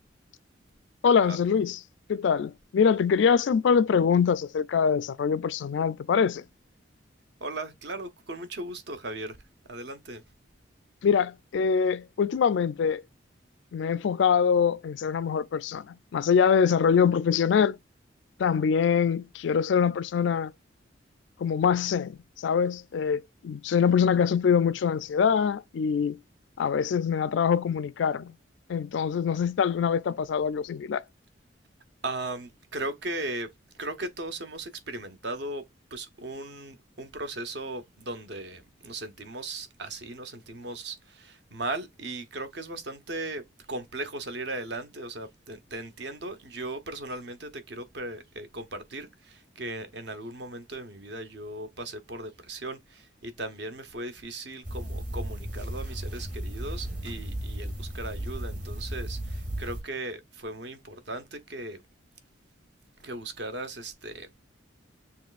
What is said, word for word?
Hola, José Luis, ¿qué tal? Mira, te quería hacer un par de preguntas acerca de desarrollo personal, ¿te parece? Hola, claro, con mucho gusto, Javier. Adelante. Mira, eh, últimamente me he enfocado en ser una mejor persona. Más allá de desarrollo profesional, también quiero ser una persona como más zen, ¿sabes? Eh, soy una persona que ha sufrido mucho de ansiedad y a veces me da trabajo comunicarme. Entonces, no sé si alguna vez te ha pasado algo similar. Am, creo que creo que todos hemos experimentado pues un, un proceso donde nos sentimos así, nos sentimos mal y creo que es bastante complejo salir adelante. O sea, te, te entiendo. Yo personalmente te quiero pe- eh, compartir que en algún momento de mi vida yo pasé por depresión y también me fue difícil como comunicarlo a mis seres queridos y, y el buscar ayuda. Entonces creo que fue muy importante que, que buscaras este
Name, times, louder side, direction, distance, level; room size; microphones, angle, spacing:
voice 1, 1.0-1.8 2.1-6.4 11.0-13.0 13.7-17.8 18.4-20.5 21.4-26.2 26.6-28.3 28.7-31.0, left 6 dB, 70° left, 0.3 m, -24 dB
voice 2, 7.4-9.4 9.7-10.2 32.0-33.5 33.8-35.6 35.9-61.8 63.0-64.4, right 2 dB, 60° right, 0.9 m, -37 dB
sound 1, 54.6-59.8, right 1 dB, 45° right, 2.0 m, -35 dB
7.1 x 3.1 x 2.4 m
head